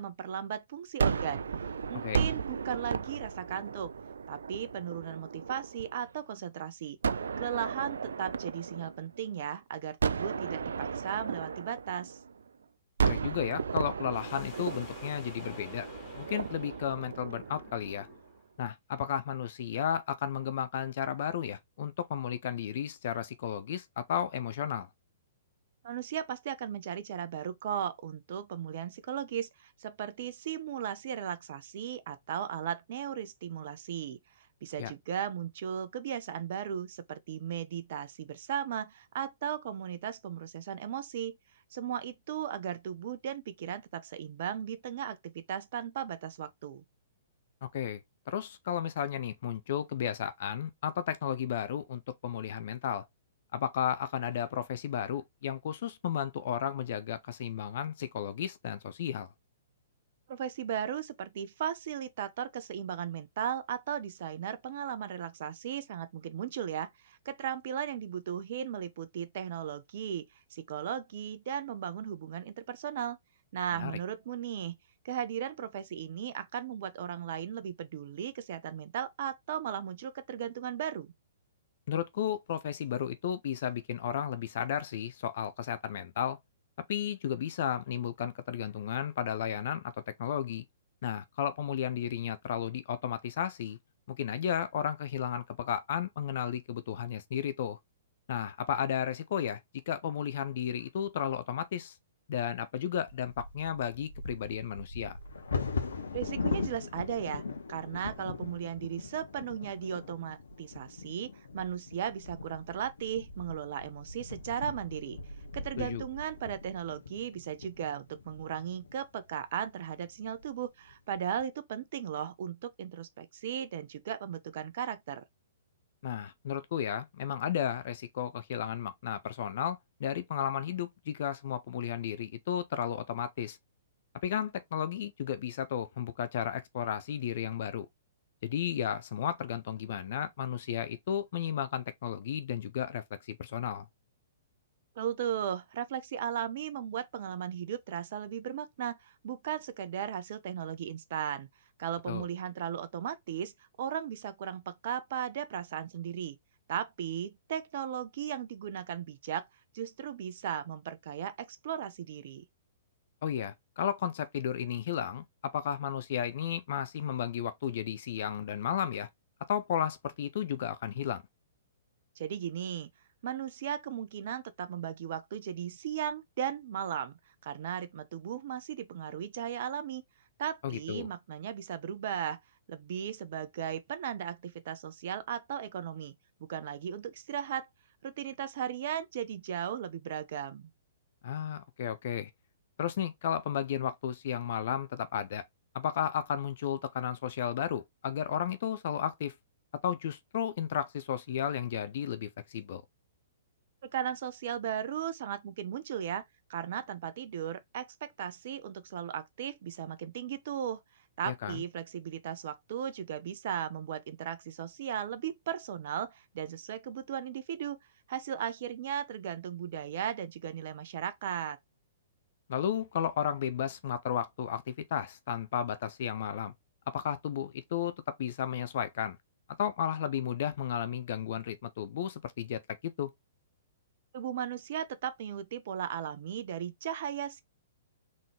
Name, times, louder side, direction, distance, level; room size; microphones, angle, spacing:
voice 1, 0.0-1.4 1.9-3.9 4.3-7.0 7.4-12.2 25.8-34.2 34.6-41.4 41.7-46.8 60.3-70.2 70.5-73.2 73.5-74.8 75.0-81.1 106.1-107.4 107.7-115.2 115.5-125.2 145.0-151.5 151.8-153.5 153.8-156.4 156.7-159.5 159.7-162.4 172.2-172.9 173.2-177.1 177.4-180.0 180.4-182.4 182.7-186.1 186.4-187.7 188.0-190.6 203.8-206.2 206.5-210.8 211.2-217.8 218.1-221.6 234.1-237.4, right 9 dB, 55° right, 0.8 m, -36 dB
Gunshot gunfire, 1.0-6.1 7.0-9.4 10.0-12.5 13.0-18.2, right 6 dB, 70° right, 0.3 m, -34 dB
voice 2, 13.0-15.9 16.1-18.1 18.6-24.9 34.8-34.9 47.7-48.0 48.3-53.0 53.5-59.3 73.8-73.9 81.9-86.4 86.9-89.8 90.2-90.6 91.0-93.8 94.1-97.8 98.3-99.6 99.9-102.0 102.3-105.1 115.8-116.0 126.0-133.6 134.2-137.9 138.4-143.9 152.1-152.2 163.2-169.1 169.5-171.2 180.6-181.1 191.2-192.3 192.8-195.4 195.7-199.3 199.8-202.8 211.2-211.6 222.5-226.5 226.9-229.2 229.6-233.1, left 9 dB, 55° left, 0.5 m, -33 dB
sound 1, 14.1-18.4, left 5 dB, 30° left, 2.2 m, -50 dB
Bird vocalization bird call bird song / Wind / Thunder, 103.1-119.0 119.6-119.7 120.0-120.4 120.9-121.4, left 4 dB, 75° left, 1.0 m, -40 dB
3.9 x 3.7 x 3.3 m
figure-of-eight pair, 120°, 0 cm